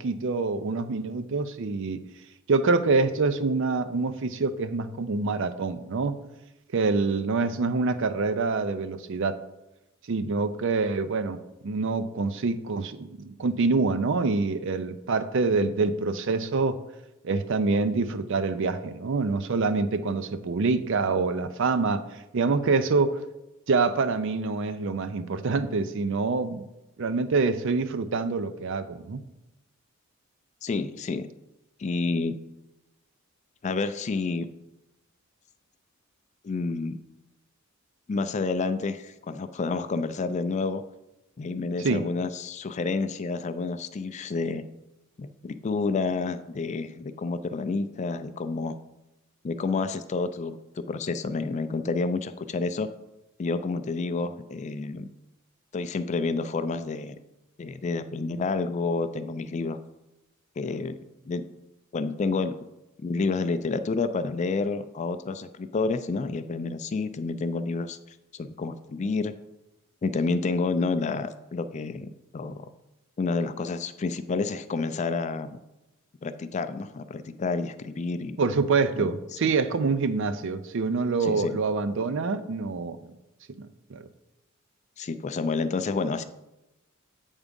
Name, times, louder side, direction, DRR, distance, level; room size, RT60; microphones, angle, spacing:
voice 1, 0.0-2.0 2.5-6.2 6.7-9.4 10.1-16.8 17.2-22.0 22.3-23.2 23.7-26.7 27.0-29.2 41.8-42.0 78.4-83.0 83.6-84.1, right 4 dB, 60° right, 12 dB, 0.5 m, -26 dB
voice 2, 30.6-31.3 31.8-32.4 33.6-34.5 36.4-37.0 38.1-40.8 41.4-44.6 45.2-48.7 49.4-50.6 50.9-52.9 53.4-55.1 55.7-57.2 57.6-59.8 60.6-61.0 61.3-61.4 61.9-62.5 63.0-68.0 68.3-69.3 70.0-72.6 73.2-75.6 76.2-78.4 79.0-79.1 81.2-81.6 85.0-86.2, left 4 dB, 35° left, 11 dB, 0.3 m, -29 dB
8.2 x 3.6 x 5.2 m, 0.95 s
head